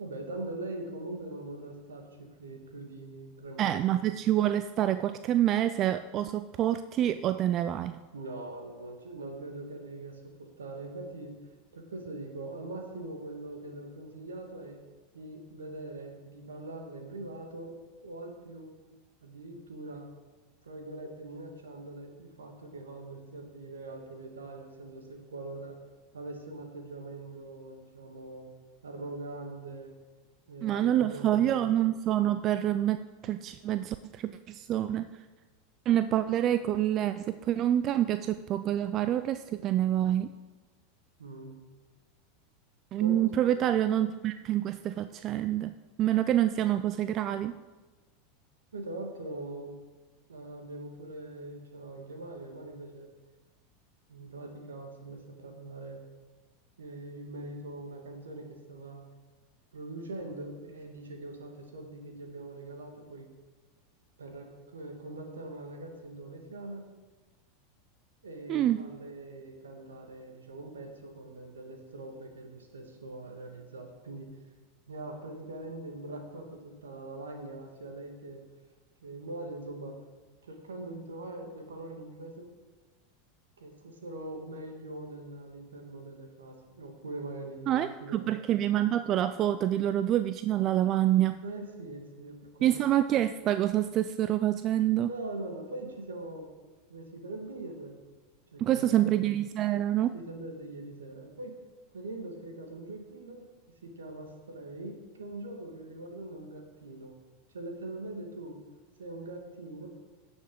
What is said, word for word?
Vabbè, tanto lei comunque non potrà starci più, più di tre Eh, mesi. ma se ci vuole stare qualche mese o sopporti o te ne vai. No, no, non, ci- non credo che arrivi a sopportare. Infatti, per questo dico, al massimo quello che le ho consigliato è di vedere, di parlarle in privato o al più addirittura, tra virgolette, minacciandole il fatto che va a volersi aprire anche in Italia, nel senso se qualora avesse un atteggiamento, diciamo, arrogante Ma e non lo so, io non non sono per metterci in mezzo a altre persone. Ne parlerei con lei, se poi non cambia c'è poco da fare, o resti o te ne vai. mm, Il boh, proprietario non si mette in queste faccende, a meno che non siano cose gravi. poi tra l'altro ah, abbiamo pure, c'era anche Mario, il manager, in pratica si è messo a parlare eh, in merito a una canzone che stava producendo e dice che ha usato i soldi che gli abbiamo regalato poi per eh, contattare una ragazza indonesiana e Mm. farle cantare diciamo, un pezzo con delle strofe che lui stesso ha realizzato. Quindi mi ha praticamente imbraccato tutta la linea, sia lei che, che il Mario, insomma, cercando di trovare delle parole in inglese che stessero meglio nel- all'interno delle frasi, oppure Ah, magari ecco scritte. perché mi hai mandato la foto di loro due vicino alla lavagna. Eh sì, eh sì, è per Mi quello. sono chiesta cosa stessero facendo. No, no, no, poi ci siamo resi tranquilli, ci ha Questo chiesto sempre ieri perché, sera, sì, no? sempre ieri sera. E poi praticamente ho scaricato un giochino che si chiama Stray, che è un gioco che riguarda un gattino. Cioè letteralmente tu sei un gattino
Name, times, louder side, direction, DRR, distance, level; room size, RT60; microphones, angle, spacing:
voice 1, 0.0-4.0 8.1-11.4 11.7-14.8 15.1-17.7 18.0-18.7 19.2-20.1 20.6-25.8 26.1-28.5 28.8-30.0 30.5-31.9 41.2-41.6 43.0-43.8 48.7-49.7 50.3-53.1 54.1-56.0 56.8-59.0 59.7-63.3 64.2-66.8 68.2-74.3 74.9-78.4 79.0-80.0 80.5-82.5 83.6-88.2 91.4-92.7 95.1-96.5 96.9-98.0 98.5-99.2 100.1-101.6 101.9-103.5 103.8-107.2 107.5-108.6 109.0-109.9, right 2 dB, 75° right, 3 dB, 1.7 m, -42 dB
voice 2, 3.6-8.0 30.6-35.1 35.9-40.3 42.9-45.7 46.0-47.6 68.5-68.8 87.7-91.4 92.6-95.1 98.6-100.2, right 12 dB, 40° right, 12 dB, 0.3 m, -27 dB
16.0 x 6.1 x 3.7 m, 1.3 s
figure-of-eight pair, 85°, 0 cm